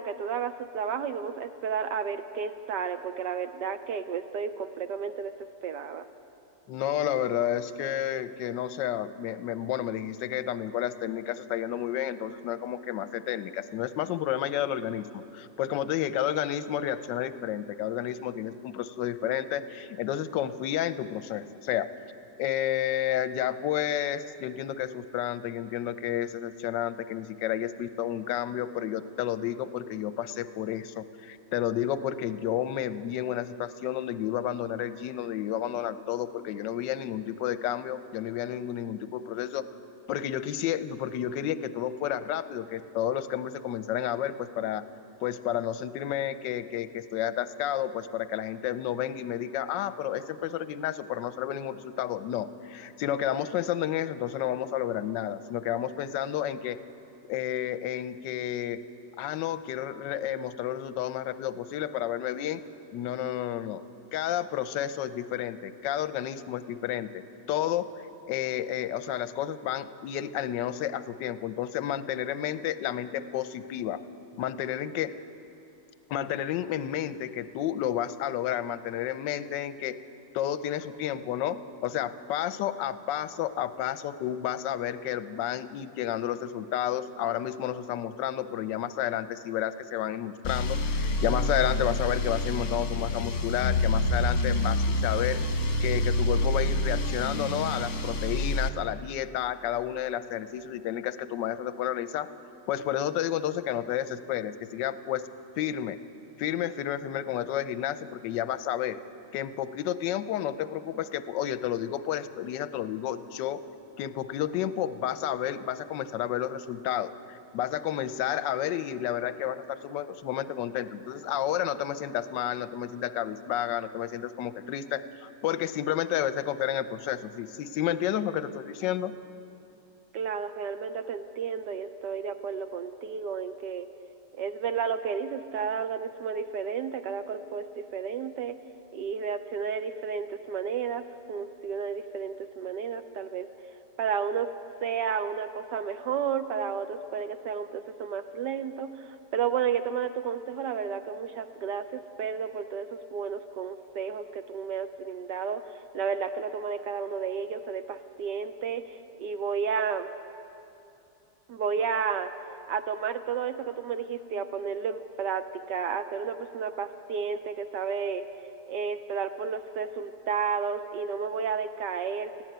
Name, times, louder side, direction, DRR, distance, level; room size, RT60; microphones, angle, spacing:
voice 1, 0.0-5.3 5.6-6.0 130.1-133.9 134.3-138.5 138.9-143.5 144.0-144.5 144.8-160.1 161.5-162.3 162.7-168.2 168.7-172.4, right 6 dB, 70° right, 10 dB, 1.1 m, -32 dB
voice 2, 6.7-21.9 22.4-39.6 40.1-44.8 45.2-56.8 57.3-58.8 59.2-62.6 62.9-63.8 64.1-67.2 67.5-67.9 68.3-74.0 74.4-75.1 76.1-80.0 80.3-95.4 95.8-102.3 102.7-105.3 105.6-106.0 106.4-109.0 109.3-113.6 114.0-129.1, left 11 dB, 70° left, 13 dB, 1.2 m, -31 dB
sound 1, 90.4-98.7, left 2 dB, 45° left, 1.1 m, -27 dB
18.5 x 15.0 x 9.2 m, 2.7 s
omnidirectional pair, 2.3 m